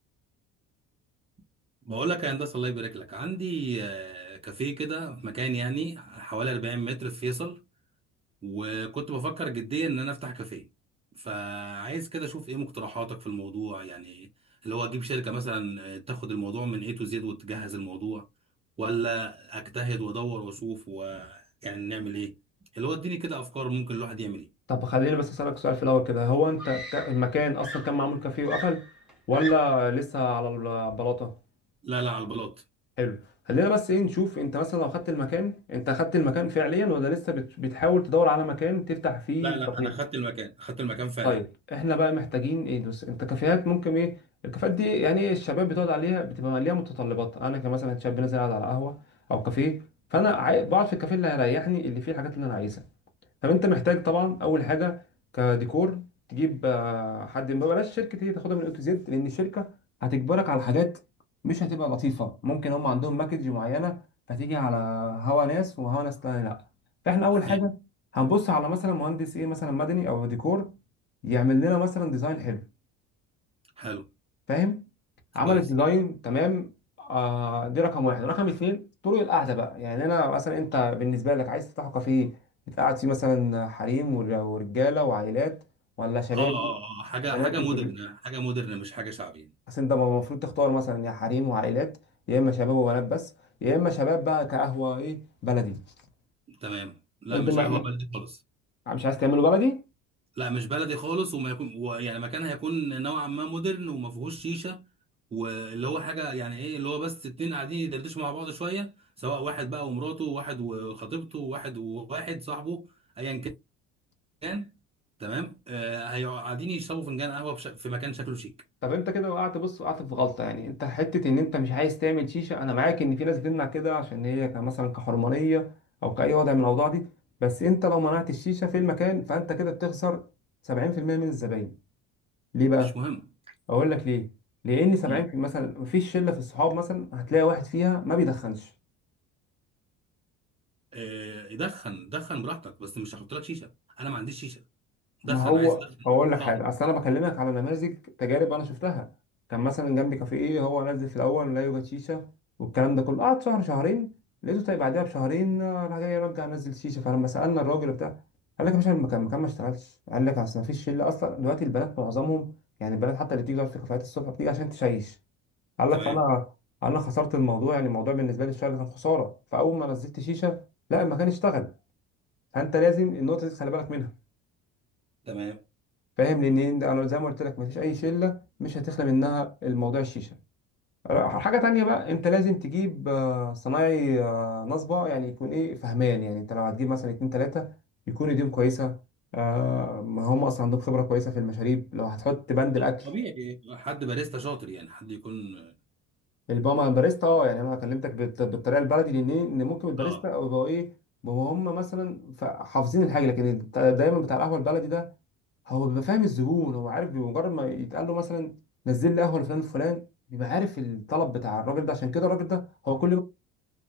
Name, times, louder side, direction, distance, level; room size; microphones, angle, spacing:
voice 1, 1.9-7.6 8.4-10.7 11.1-14.3 14.6-18.2 18.8-22.3 22.7-24.5 31.8-32.6 39.4-41.4 67.3-67.6 73.8-74.1 75.5-75.7 86.3-89.5 96.5-96.9 97.2-98.4 100.4-104.9 105.3-112.9 113.2-113.5 114.4-114.7 115.2-118.5 132.8-133.2 133.5-133.6 135.1-135.2 140.9-143.7 144.0-144.6 145.2-145.7 146.4-146.5 165.9-166.2 175.3-175.6 193.0-195.7 200.0-200.2, right 3 dB, 20° right, 0.4 m, -33 dB
voice 2, 24.7-28.8 29.3-31.3 33.0-33.2 33.5-39.9 41.2-41.4 41.7-44.2 44.4-49.0 49.3-49.8 50.1-52.8 53.4-55.0 55.3-56.0 56.3-59.7 60.0-61.0 61.4-64.0 64.3-66.6 67.1-67.8 68.1-70.8 71.2-72.6 74.5-74.8 75.3-76.7 77.0-82.4 82.7-85.6 86.0-86.7 87.3-87.9 89.7-92.0 92.3-93.3 93.6-95.8 97.3-97.9 98.9-99.8 118.8-125.7 126.0-127.1 127.4-130.2 130.7-131.7 132.5-132.9 133.7-134.3 134.6-138.7 145.2-149.1 149.5-152.3 152.6-154.1 154.4-158.2 158.6-162.5 162.8-165.1 165.8-166.5 166.8-170.6 170.9-171.7 172.5-174.1 176.2-180.3 181.0-187.7 188.1-189.0 189.3-193.1 196.5-200.9 201.2-205.1 205.7-208.6 208.9-210.0 210.3-213.2, left 4 dB, 35° left, 0.7 m, -26 dB
Screaming, 25.8-25.9 26.6-27.3 27.6-29.9 30.9-31.2, equal, 5° right, 0.8 m, -39 dB
2.5 x 2.1 x 2.8 m
cardioid pair, 130°, 30 cm